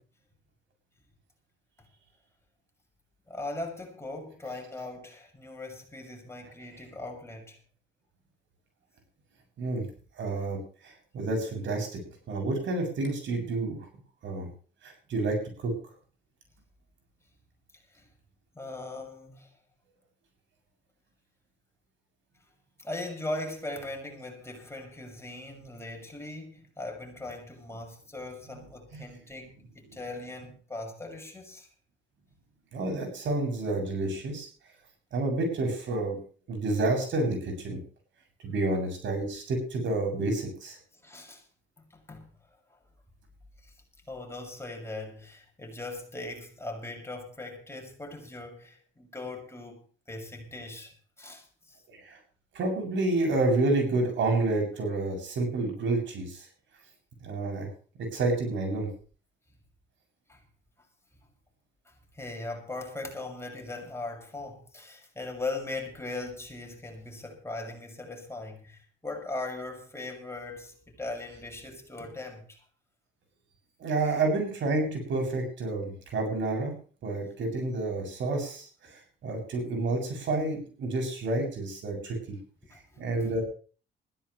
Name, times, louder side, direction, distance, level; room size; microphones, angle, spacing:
voice 1, 3.3-7.6 17.9-18.1 18.5-19.5 22.8-31.7 40.9-41.4 41.8-42.3 42.7-42.8 43.6-43.7 44.1-51.8 60.3-60.4 61.9-72.6 74.0-74.2 82.7-83.3, left 2 dB, 15° left, 6.5 m, -39 dB
voice 2, 10.2-10.6 10.8-12.0 12.3-13.8 14.2-14.5 14.8-15.7 28.9-29.0 32.7-34.5 35.1-36.2 36.5-37.8 38.4-40.8 52.0-52.2 52.5-56.4 57.2-57.7 58.0-58.9 73.8-76.7 77.0-79.0 79.2-82.4 83.0-83.4, right 2 dB, 70° right, 7.8 m, -29 dB
20.5 x 16.0 x 3.3 m
cardioid pair, 90°, 20 cm